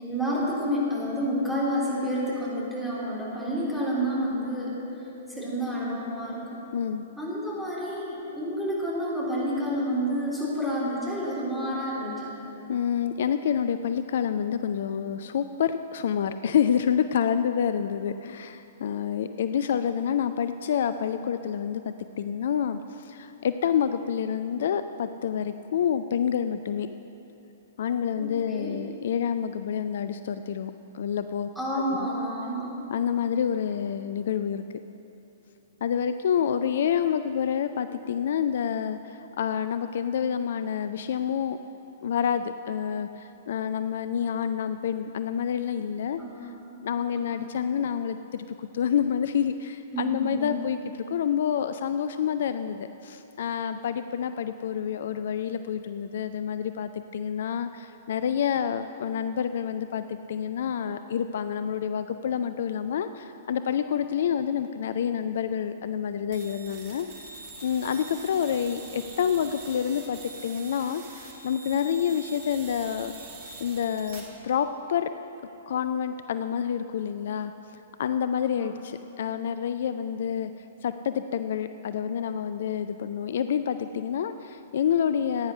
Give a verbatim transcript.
எல்லாத்துக்குமே அதாவது முக்கால்வாசி பேர்த்துக்கு வந்துட்டு அவங்களோட பள்ளிக்காலம் தான் வந்து சிறந்த அனுபவமா இருக்கும். ம். அந்த மாரி உங்களுக்கு வந்து உங்க பள்ளிக்காலம் வந்து சூப்பரா இருந்துச்சா? இல்ல சுமாரா இருந்துச்சா? ம். எனக்கு என்னுடைய பள்ளிக்காலம் வந்து கொஞ்சம் சூப்பர், சுமார் இது ரெண்டும் கலந்து தான் இருந்தது. அ எப்படி சொல்றதுன்னா, நான் படிச்ச பள்ளிக்கூடத்தில வந்து பார்த்துக்கிட்டிங்கன்னா, எட்டாம் வகுப்பிலிருந்து பத்து வரைக்கும் பெண்கள் மட்டுமே. ஆண்கள வந்து ஓகே. ஏழாம் வகுப்புலயே வந்து அடிச்சு தொரத்திருவோம். "வெளில போ" ஆமா, அப்படின்னு. ஆமா. அந்த மாதிரி ஒரு நிகழ்வு இருக்கு. அதுவரைக்கும் ஒரு ஏழாம் வகுப்பு வரை பார்த்துக்கிட்டிங்கன்னா, இந்த அ நமக்கு எந்த விதமான விஷயமும் வராது. அ அ நம்ம "நீ ஆண், நான் பெண்" அந்த மாதிரிலாம் இல்ல. ஆ. அவங்க என்ன அடிச்சாங்கன்னா, நான் அவங்கள திருப்பி குத்துவேன். அந்த மாதிரி அந்த மாதிரி தான் போய்க்கிட்டுருக்கும். ரொம்ப சந்தோஷமா தான் இருந்தது. அ படிப்புனா படிப்பு ஒரு வி ஒரு வழியில போயிட்டுருந்தது. அதே மாதிரி பார்த்துக்கிட்டிங்கன்னா, நெறைய நண்பர்கள் வந்து பார்த்துக்கிட்டிங்கன்னா இருப்பாங்க. நம்மளுடைய வகுப்புல மட்டும் இல்லாம, அந்த பள்ளிக்கூடத்திலேயும் வந்து நமக்கு நெறைய நண்பர்கள் அந்த மாதிரி தான் இருந்தாங்க. ம். அதுக்கப்புறம் ஒரு எட்டாம் வகுப்புலேருந்து பார்த்துக்கிட்டிங்கன்னா, நமக்கு நெறைய விஷயத்த இந்த இந்த ப்ராப்பர் கான்வென்ட் அந்த மாதிரி இருக்கும் இல்லைங்களா? அந்த மாதிரி ஆ. ஆயிடுச்சு. அ நெறைய வந்து சட்டதிட்டங்கள் அத வந்து நம்ம வந்து இது பண்ணுவோம். எப்படின்னு பார்த்துக்கிட்டிங்கன்னா, எங்களுடைய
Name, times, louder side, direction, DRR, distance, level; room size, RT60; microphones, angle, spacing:
voice 1, 0.0-4.8 5.3-6.6 7.2-12.3 28.2-28.7 31.5-32.7 46.2-46.7 47.1-47.4 49.9-50.4 78.4-78.6, equal, ahead, -6 dB, 3.4 m, -29 dB
voice 2, 6.7-7.0 12.7-26.9 27.8-31.5 31.9-32.1 32.9-34.6 35.8-41.6 42.0-46.5 46.8-67.1 67.6-73.1 73.6-75.1 75.7-80.5 80.8-85.5, left 8 dB, 55° left, 10 dB, 0.4 m, -28 dB
sound 1, 66.3-74.2, right 3 dB, 40° right, 2.2 m, -44 dB
15.0 x 9.6 x 5.6 m, 3.0 s
figure-of-eight pair, 110°, 0 cm